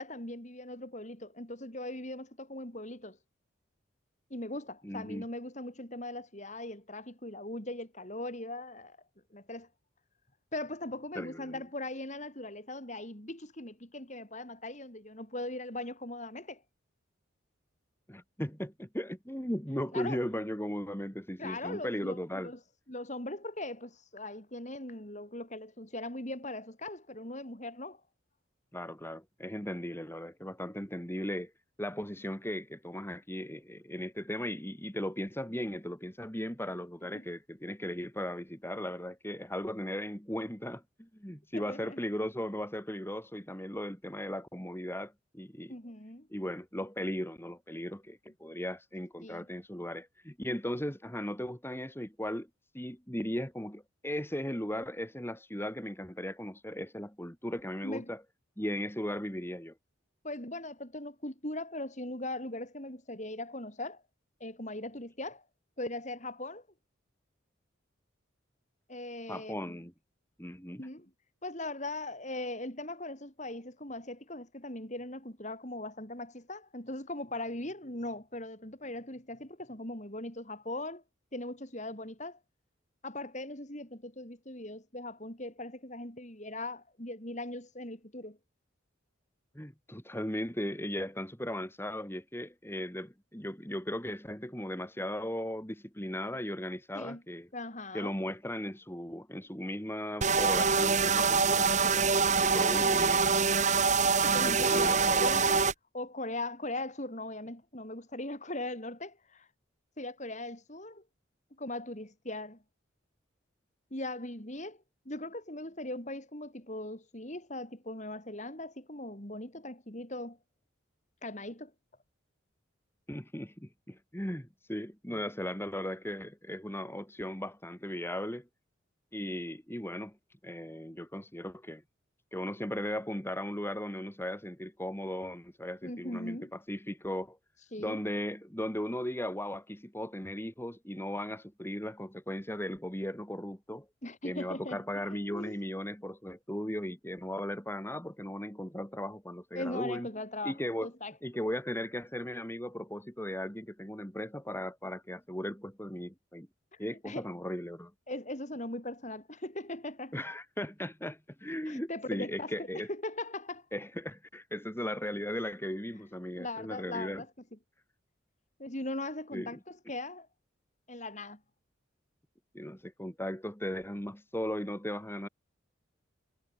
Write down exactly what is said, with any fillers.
también vivía en otro pueblito, entonces yo he vivido más que todo como en pueblitos y me gusta, o sea, a mí no Ujú. me gusta mucho el tema de la ciudad y el tráfico y la bulla y el calor y ah, me estresa. Pero pues tampoco me gusta andar Pero, por ahí en la naturaleza donde hay bichos que me piquen, que me puedan matar y donde yo no puedo ir al baño cómodamente. no puedo ir al Claro, baño cómodamente, sí, sí, es claro, un los, peligro los, total. los, los hombres porque pues ahí tienen lo, lo que les funciona muy bien para esos casos, pero uno de mujer no. Claro, claro, es entendible, la verdad es que es bastante entendible la posición que, que tomas aquí eh, eh, en este tema y, y- y te lo piensas bien, eh, te lo piensas bien para los lugares que, que tienes que elegir para visitar, la verdad es que es algo a tener en cuenta si va a ser peligroso o no va a ser peligroso y también lo del tema de la comodidad y, y, Ujú, y bueno, los peligros, ¿no? Los peligros que, que podrías encontrarte sí. en esos lugares. Y entonces, ajá, ¿no te gustan eso y cuál sí dirías como que ese es el lugar, esa es la ciudad que me encantaría conocer, esa es la cultura que a mí me Me, gusta? Y en ese lugar viviría yo. pues bueno, de pronto no cultura, pero sí un lugar, lugares que me gustaría ir a conocer, eh, como a ir a turistear. Podría ser Japón. eh, Japón. Ujú. Ujú. Pues la verdad, eh, el tema con esos países como asiáticos es que también tienen una cultura como bastante machista, entonces como para vivir, no, pero de pronto para ir a turistear sí porque son como muy bonitos. Japón tiene muchas ciudades bonitas. Aparte, no sé si de pronto tú has visto videos de Japón que parece que esa gente viviera diez mil años en el futuro. Totalmente, eh, ya están súper avanzados y es que eh, de- yo, yo creo que esa gente es como demasiado disciplinada y organizada Sí, que, que lo ajá. muestran en su, en su misma población, en su misma cultura, que, que producen ese tipo de cosas. O Corea, Corea del Sur, no, obviamente, no me gustaría ir a Corea del Norte, sería Corea del Sur como a turistear y a vivir. Yo creo que sí me gustaría un país como tipo Suiza, tipo Nueva Zelanda, así como bonito, tranquilito, calmadito. Sí, Nueva Zelanda la verdad es que es una opción bastante viable y, y bueno, eh, yo considero que, que uno siempre debe apuntar a un lugar donde uno se vaya a sentir cómodo, donde se vaya a sentir un ambiente Ujú, pacífico, sí, donde, donde uno diga, wow, aquí sí puedo tener hijos y no van a sufrir las consecuencias del gobierno corrupto, que me va a tocar pagar millones y millones por sus estudios y que no va a valer para nada porque no van a encontrar trabajo cuando se Eh, no van a gradúen. encontrar Y que, trabajo, voy- exacto. y que voy a tener que hacerme amigo a propósito de alguien que tenga una empresa para, para que asegure el puesto de mi hijo. Ay, qué cosa tan horrible, bro. Es- eso sonó muy personal. Te Sí, es que proyectaste. es, esa es la realidad de la que vivimos, amiga. La Esa es la verdad, la verdad realidad. es que sí. Si uno no hace Sí, contactos, queda en la nada. si no haces contactos, te dejan más solo y no te vas a ganar.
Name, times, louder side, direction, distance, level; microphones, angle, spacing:
voice 1, 0.0-3.2 4.3-9.0 9.3-9.7 10.5-16.6 19.9-20.2 21.4-22.6 22.9-28.0 37.1-37.2 41.5-42.0 45.7-46.3 49.2-49.5 57.8-58.1 60.2-64.0 64.4-65.4 65.8-66.6 68.9-69.8 70.8-71.1 71.4-81.0 81.3-82.4 83.0-88.4 96.9-97.2 97.5-98.2 102.8-103.0 104.2-104.9 105.2-105.6 105.9-109.5 110.0-111.0 111.6-112.6 113.9-120.4 121.2-121.7 135.8-136.5 137.7-138.0 144.0-145.6 149.5-150.5 150.8-151.1 156.7-156.8 157.0-157.2 158.1-160.1 161.7-163.6 166.4-167.3 168.6-170.3 170.9-171.4, left 2 dB, 35° left, 4.8 m, -40 dB
voice 2, 4.8-5.2 11.1-11.6 18.1-22.5 28.7-31.5 31.8-45.7 46.3-52.5 52.7-58.2 58.6-59.7 69.3-69.9 70.4-70.9 89.5-97.5 97.9-103.4 104.4-105.3 123.1-128.5 129.1-130.2 130.4-131.8 132.3-137.4 137.8-143.9 144.2-150.1 150.4-150.9 151.2-156.5 156.8-157.9 160.1-162.9 163.7-167.2 169.3-169.6 172.5-175.3, equal, 10° left, 4.5 m, -37 dB
sound 1, 100.2-105.7, right 5 dB, 35° right, 2.4 m, -25 dB
head